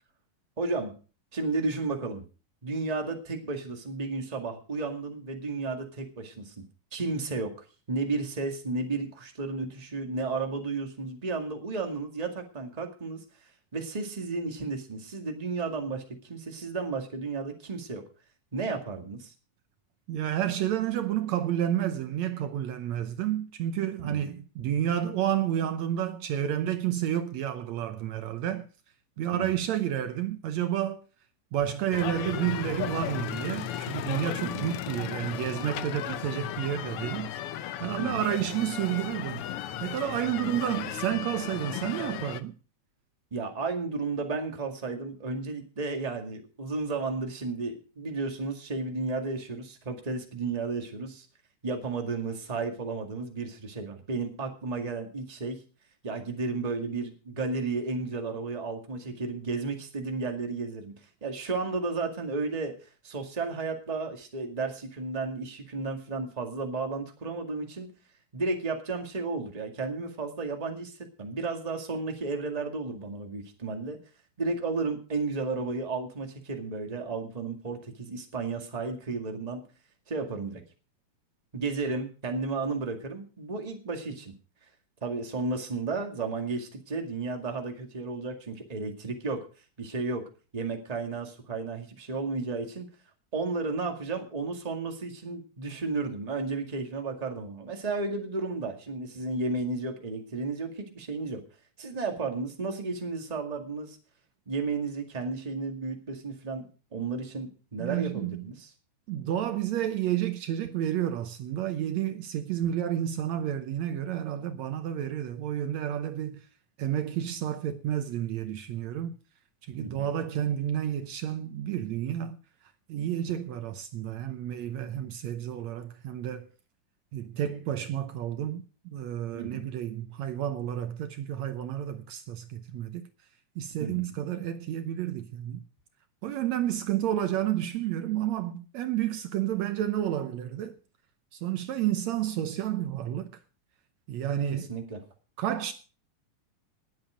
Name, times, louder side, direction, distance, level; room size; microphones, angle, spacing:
voice 1, 0.6-0.9 1.3-2.2 2.6-6.6 6.9-7.5 7.9-13.2 13.7-18.0 18.5-19.3 24.0-24.3 29.3-29.6 34.4-34.7 38.0-38.3 43.3-51.2 51.6-55.6 56.0-60.9 61.2-62.8 63.0-67.9 68.3-74.0 74.4-79.6 80.1-80.6 81.5-84.3 85.0-89.5 89.8-90.3 90.5-92.8 93.3-101.4 101.8-104.0 104.4-108.7 119.8-120.1 129.3-129.6 133.8-134.1 144.5-145.0, right 3 dB, 15° right, 1.6 m, -33 dB
voice 2, 20.1-28.7 29.2-31.0 31.5-39.5 39.8-42.5 107.8-108.4 109.1-116.4 116.8-119.1 119.7-122.4 122.9-126.5 127.1-133.1 133.6-135.6 136.2-140.8 141.3-143.4 144.1-144.7 145.4-145.7, right 11 dB, 70° right, 2.0 m, -30 dB
sound 1, 31.9-42.4, left 11 dB, 85° left, 1.2 m, -35 dB
19.5 x 7.8 x 5.0 m
omnidirectional pair, 3.5 m